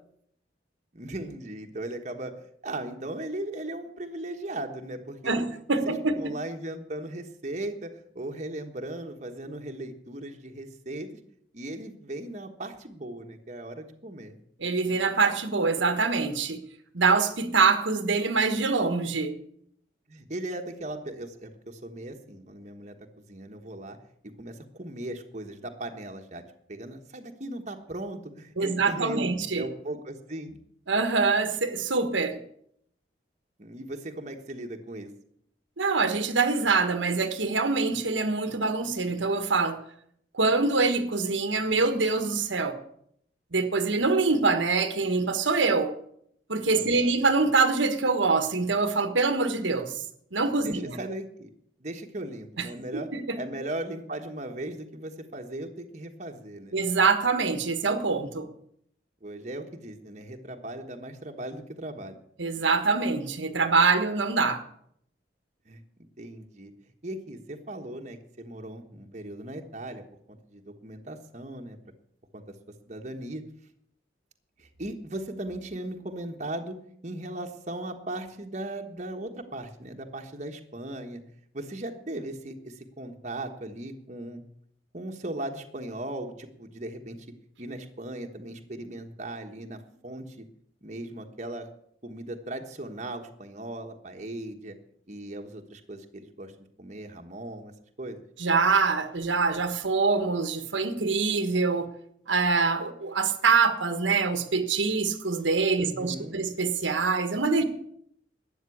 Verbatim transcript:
Entendi, então ele acaba ah, então ele ele é um privilegiado, né, porque vocês ficam lá inventando receita ou relembrando, fazendo releituras de receitas, e ele vem na parte boa, né, que é a hora de comer. Ele vê na parte boa, exatamente. Dá os pitacos dele, mas de longe. Ele é daquela pe eu é porque eu sou meio assim, quando minha mulher tá cozinhando, eu vou lá e começo a comer as coisas da panela já, tipo, pegando: "Sai daqui, não tá pronto". É um Exatamente. pouco assim? Aham, se super. E você como é que você lida com isso? Não, a gente dá risada, mas é que realmente ele é muito bagunceiro, então eu falo, quando ele cozinha, meu Deus do céu, depois ele não limpa, né, quem limpa sou eu, porque se ele limpa não tá do jeito que eu gosto, então eu falo: "Pelo amor de Deus, não Deixa, cozinha". sai daqui, deixa que eu limpo, né, melhor é melhor limpar de uma vez do que você fazer e eu ter que refazer, né. Exatamente, esse é o ponto. Hoje é o que dizem, né, retrabalho dá mais trabalho do que trabalho. Exatamente, retrabalho não dá. Entendi. E aqui, você falou, né, que você morou um um período na Itália por conta de documentação, né, pra por conta da sua cidadania. E você também tinha me comentado em relação à parte da da outra parte, né, da parte da Espanha. Você já teve esse esse contato ali com com o seu lado espanhol, tipo, de de repente ir na Espanha também experimentar ali na fonte mesmo aquela comida tradicional espanhola, paella e as outras coisas que eles gostam de comer, jamón, essas coisas? Já, já, já fomos, já foi incrível. Ah, o as tapas, né, os petiscos deles são super Uhum. especiais, é uma deli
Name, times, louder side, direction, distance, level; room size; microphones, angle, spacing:
voice 1, 0.9-5.5 5.8-11.1 11.5-14.4 20.1-24.0 24.4-26.4 26.7-30.6 33.6-35.1 46.7-47.2 50.6-51.5 51.8-53.1 53.4-56.7 59.2-62.2 65.6-65.8 66.2-66.7 67.0-70.0 70.3-71.8 72.3-72.4 72.9-73.4 74.6-76.7 77.0-81.2 81.5-84.4 84.9-87.3 87.6-90.5 90.8-91.7 92.0-94.8 95.1-96.5 96.8-97.7 98.0-98.2 105.8-106.4, right 1 dB, 40° right, 1.3 m, -38 dB
voice 2, 5.2-6.3 14.6-16.6 16.9-19.4 28.6-29.7 30.9-32.4 35.8-39.8 40.3-42.8 43.5-45.9 46.5-49.9 50.3-51.0 52.6-52.7 52.9-53.4 56.7-58.5 62.4-64.6 98.4-101.9 102.3-107.6, right 4 dB, 90° right, 1.4 m, -25 dB
12.5 x 9.0 x 8.5 m
head